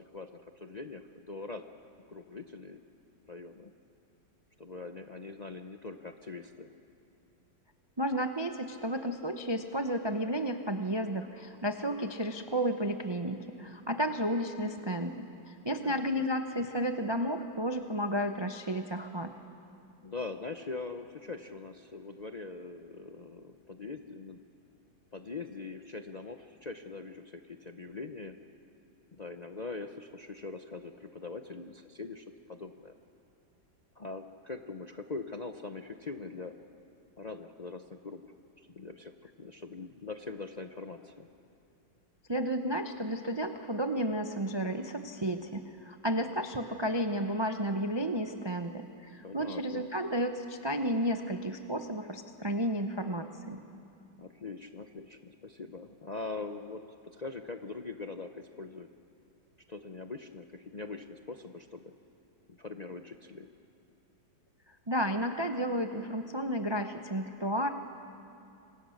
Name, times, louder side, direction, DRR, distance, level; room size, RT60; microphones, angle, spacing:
voice 1, 0.1-1.6 2.1-2.8 3.3-3.7 4.6-6.7 15.7-16.3 20.0-24.4 25.1-28.4 29.1-32.9 34.0-36.5 37.2-38.2 38.6-41.3 49.2-49.8 54.2-58.9 59.7-61.9 62.5-63.5, left 3 dB, 65° left, 5 dB, 0.4 m, -42 dB
voice 2, 8.0-19.3 42.3-53.6 64.9-67.7, equal, 35° right, 6 dB, 0.4 m, -32 dB
28.5 x 25.5 x 6.5 m, 2.7 s
omnidirectional pair, 2.0 m